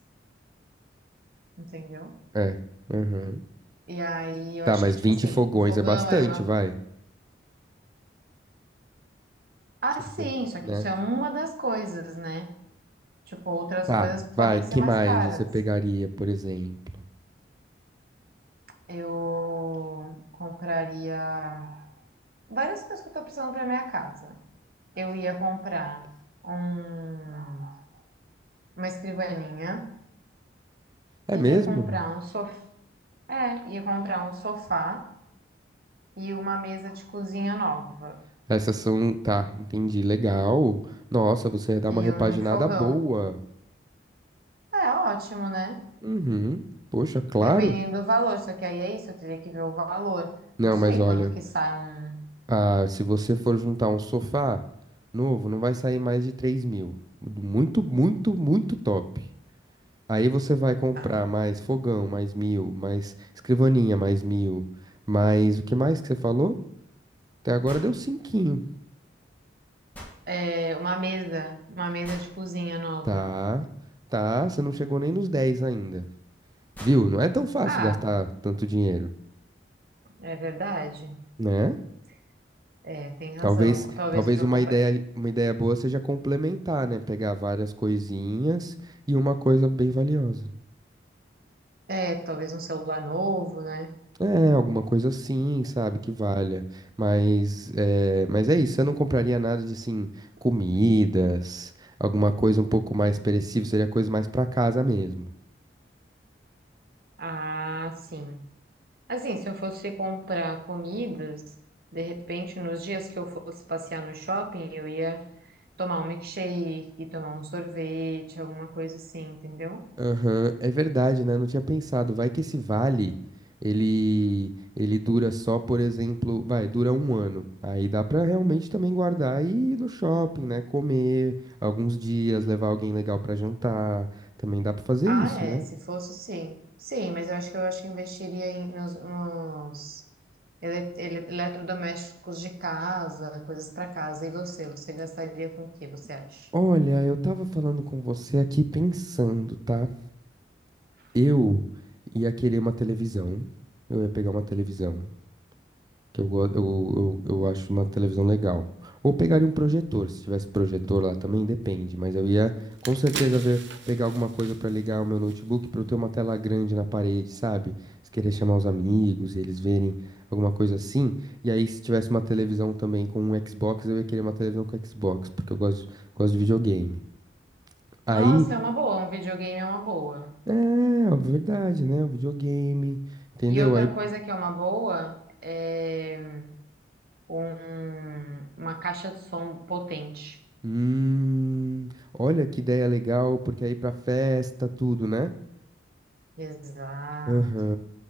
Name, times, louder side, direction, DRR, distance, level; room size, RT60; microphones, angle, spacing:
voice 1, 1.6-2.1 3.9-4.8 5.1-5.4 5.7-6.4 9.8-12.5 13.3-15.4 18.9-21.9 22.5-24.4 25.0-26.1 26.4-27.8 28.8-29.9 31.3-32.6 33.3-35.0 36.2-38.2 41.9-43.0 44.7-45.8 47.4-50.3 50.6-52.3 60.9-61.2 70.3-73.3 77.7-78.1 80.2-81.2 82.8-84.8 91.9-93.9 107.2-108.4 109.1-111.4 111.9-115.3 115.8-119.9 135.1-140.0 140.6-146.5 178.1-180.3 183.5-185.1 185.4-186.5 187.3-190.4 196.4-197.8, right 2 dB, 55° right, 7 dB, 1.1 m, -31 dB
voice 2, 2.9-3.4 4.7-6.7 10.6-10.9 13.9-14.1 14.4-16.8 31.3-31.9 38.5-40.8 41.1-43.4 46.0-46.6 46.9-47.7 50.6-51.3 52.5-54.6 55.1-56.9 57.2-59.2 60.1-63.1 63.4-64.6 65.1-66.5 67.4-68.6 73.1-73.7 74.1-76.0 76.8-79.1 81.4-81.8 83.4-83.8 84.1-88.7 89.1-90.5 94.2-96.6 97.0-100.1 100.4-101.7 102.0-105.3 120.0-123.1 123.6-131.3 131.6-134.1 134.4-135.6 146.5-149.9 151.1-151.7 152.1-153.5 153.9-155.1 156.1-162.5 162.9-163.6 163.9-167.7 168.1-169.9 170.3-171.1 171.4-174.7 174.9-175.8 176.2-177.0 178.1-178.5 180.5-183.0 183.4-183.9 190.6-191.9 192.2-195.3 197.3-197.8, right 1 dB, 20° right, 11 dB, 0.6 m, -24 dB
sound 1, 67.6-67.9 69.9-70.2 72.0-72.3 74.6-74.7 76.0-76.1 76.4-76.5 76.7-77.0, equal, 10° left, 2.4 m, -42 dB
wood snap and dirt slide, 162.1-162.2 162.6-165.9 166.2-166.4, right 7 dB, 85° right, 0.8 m, -39 dB
8.4 x 8.1 x 4.2 m, 0.74 s
head